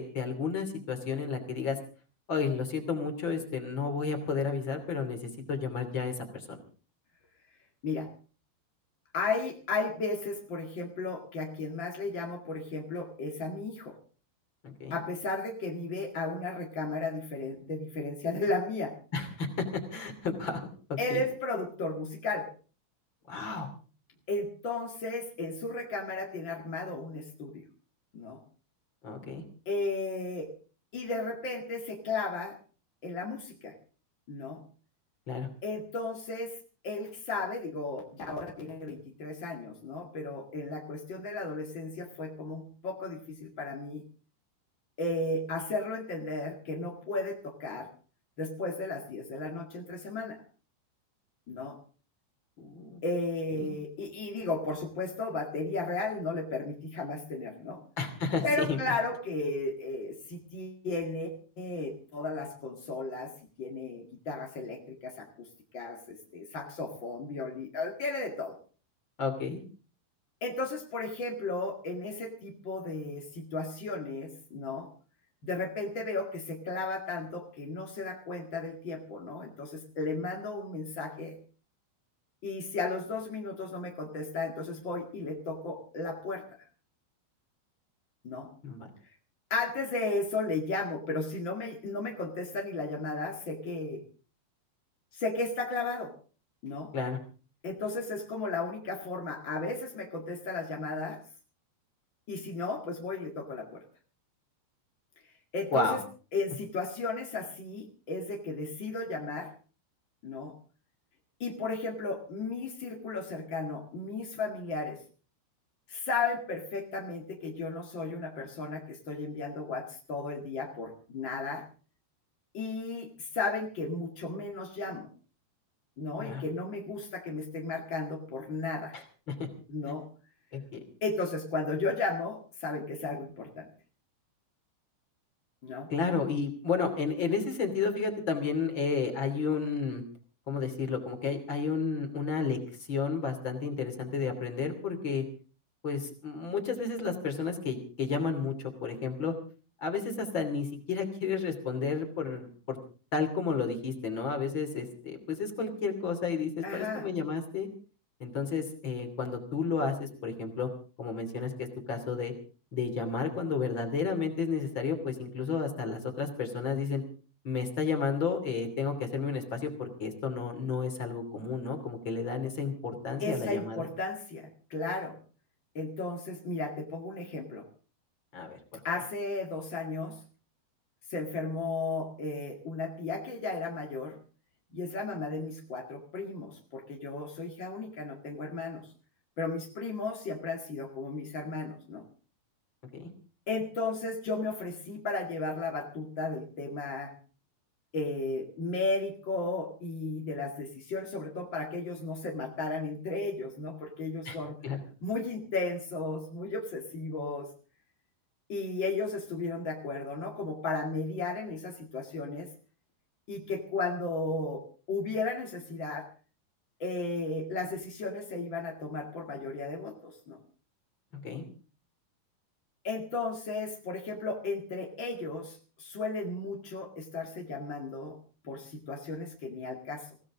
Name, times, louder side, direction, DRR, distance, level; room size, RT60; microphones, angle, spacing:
voice 1, 0.0-1.8 2.3-6.6 14.6-14.9 19.1-21.2 23.3-23.7 29.0-29.4 35.3-35.5 52.6-53.0 53.6-53.7 58.0-58.9 69.2-69.6 88.6-88.9 96.9-97.2 105.7-106.0 126.2-126.4 128.9-129.5 130.5-130.8 135.9-140.0 140.5-142.6 142.9-145.2 145.8-149.3 149.8-152.8 153.1-157.7 158.2-160.7 161.0-162.3 162.7-167.0 167.4-173.8 178.3-178.8 192.9-193.1 204.2-204.4 204.6-204.8 221.1-221.4, left 5 dB, 30° left, 6 dB, 2.8 m, -32 dB
voice 2, 9.1-14.0 14.9-18.9 21.0-22.5 24.3-27.6 28.1-28.4 29.6-30.5 30.9-32.6 33.0-33.7 34.3-34.6 35.6-36.6 36.8-44.0 45.0-47.9 48.4-50.4 51.5-51.8 53.0-57.8 58.4-63.3 63.6-65.3 65.7-68.5 70.4-74.9 75.4-81.3 82.4-86.4 88.2-88.5 89.0-89.1 89.5-94.0 95.1-96.1 96.6-96.9 97.6-101.2 102.3-103.8 105.5-106.0 106.3-109.5 110.2-110.5 111.4-115.0 115.9-121.6 122.5-125.1 126.0-128.9 129.7-130.1 131.0-133.7 135.6-135.9 156.6-157.1 173.2-175.2 175.7-177.6 178.8-180.2 181.1-184.2 184.7-188.9 189.4-192.0 193.5-197.1 197.9-204.6 205.0-207.5 208.5-212.5 213.3-216.1 216.8-220.4 222.8-228.2 228.4-230.1, left 3 dB, 50° left, 1 dB, 1.4 m, -34 dB
21.5 x 16.5 x 3.7 m, 0.38 s
omnidirectional pair, 5.4 m